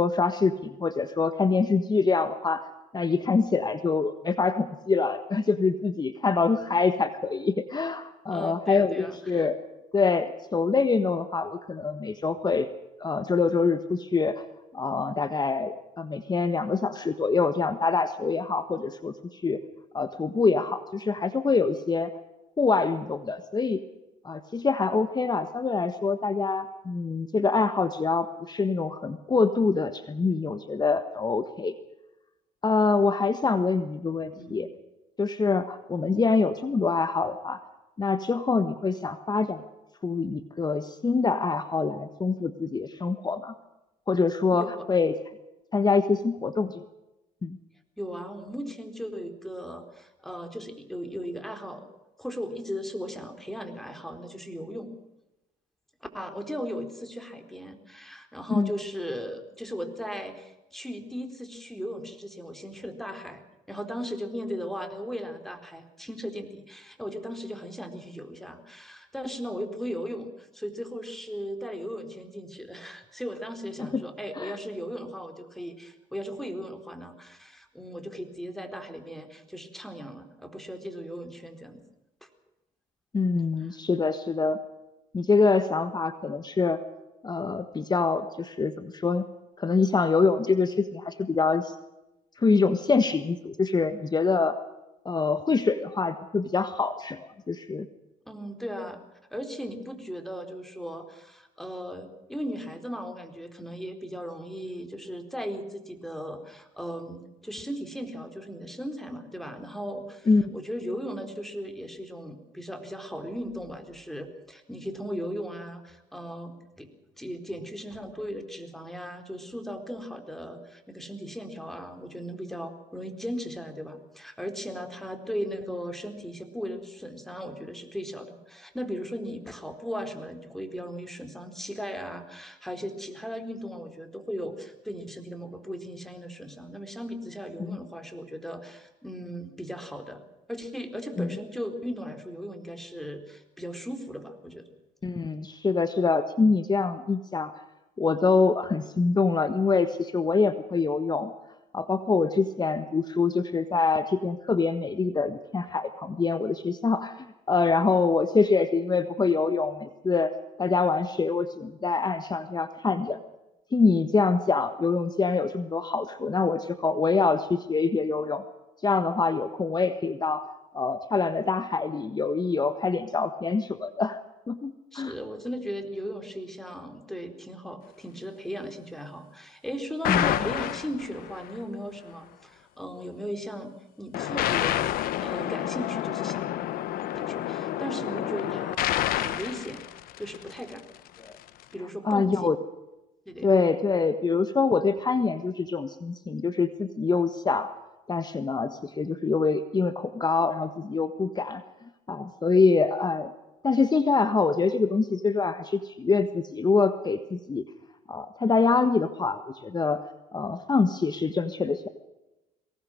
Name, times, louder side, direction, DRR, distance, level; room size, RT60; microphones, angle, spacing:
voice 1, 0.0-2.7 2.9-9.6 9.9-12.7 13.0-14.4 14.7-19.6 19.9-22.1 22.6-23.8 24.2-31.7 32.6-34.7 35.2-37.6 38.0-39.6 40.0-43.5 44.1-45.1 45.7-46.8 47.4-47.6 58.5-58.7 74.4-74.5 83.1-84.6 85.1-86.8 87.2-89.2 89.6-91.7 92.4-94.6 95.0-97.9 110.3-110.5 137.6-137.8 141.2-141.4 145.0-147.5 148.0-151.3 151.7-163.2 163.7-168.4 168.8-174.2 174.5-175.1 180.1-180.3 191.2-191.3 192.0-192.6 193.4-197.7 198.1-201.6 202.1-203.3 203.6-207.6 208.1-210.0 210.3-211.9, left 4 dB, 25° left, 10 dB, 1.4 m, -25 dB
voice 2, 8.3-9.5 34.4-34.6 44.5-44.9 48.0-51.9 52.2-54.9 56.1-63.4 63.7-81.8 82.2-82.3 98.3-99.0 99.3-116.9 117.2-144.6 174.9-186.5 187.1-189.9 190.2-190.8 191.7-192.5 193.3-193.5, equal, ahead, 5 dB, 4.2 m, -37 dB
sound 1, 180.0-181.5 184.1-190.7, left 13 dB, 75° left, 1.2 m, -29 dB
23.0 x 18.5 x 6.4 m, 0.95 s
cardioid pair, 90°, 15 cm